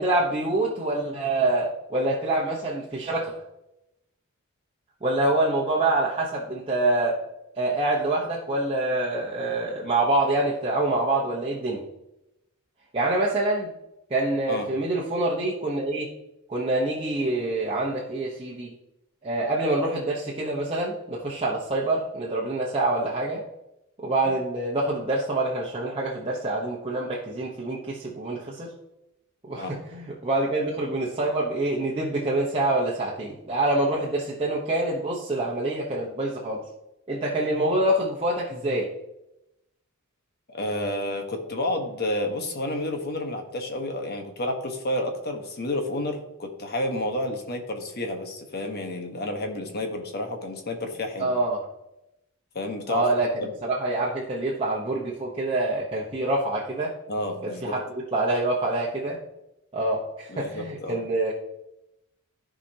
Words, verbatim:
تلعب بيوت ولا ولا تلعب مثلا في شبكه؟ ولا هو الموضوع بقى على حسب انت آه، قاعد لوحدك ولا آه، مع بعض، يعني بتلعبوا مع بعض ولا ايه الدنيا؟ يعني انا مثلا كان في اه. ميدل اوف اونر دي كنا ايه، كنا نيجي عندك ايه يا سيدي، آه قبل ما نروح الدرس كده مثلا نخش على السايبر نضرب لنا ساعه ولا حاجه، وبعد ال- ناخد الدرس. طبعا احنا مش فاهمين حاجه في الدرس، قاعدين كلنا مركزين في مين كسب ومين خسر. اه. وبعد كده نخرج من السايبر بايه، ندب كمان ساعه ولا ساعتين على ما نروح الدرس التاني. وكانت بص العمليه كانت بايظه خالص. انت كان الموضوع ده واخد في وقتك ازاي؟ آه، كنت بقعد. آه، بص، هو انا ميدل اوف اونر ما لعبتهاش قوي، آه، يعني كنت بلعب كروس فاير اكتر، بس ميدل اوف اونر كنت حابب موضوع السنايبرز فيها بس، فاهم يعني ال- انا بحب السنايبر بصراحه، وكان السنايبر فيها حلو. اه فاهم، بتقعد اه. لا كان تفكر. بصراحه عارف انت اللي يطلع على البرج فوق كده، كان في رفعه كده، اه كان في حد بالظبط. بيطلع عليها يقف عليها كده. اه. بالظبط كان اه.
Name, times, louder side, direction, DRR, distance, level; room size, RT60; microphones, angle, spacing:
voice 1, 0.0-3.4 5.0-7.2 7.6-11.8 12.9-13.7 14.1-16.1 16.5-18.7 19.2-23.4 24.0-28.7 29.4-36.6 37.1-38.9 51.2-51.6 52.9-56.9 57.4-57.8 58.1-59.2 59.7-61.3, right 2 dB, 25° right, -5 dB, 1.1 m, -26 dB
voice 2, 40.5-51.3 52.5-53.0 53.4-53.5 57.1-57.7 60.3-61.0, left 1 dB, 45° left, 4 dB, 1.3 m, -30 dB
14.5 x 5.1 x 2.9 m, 0.88 s
head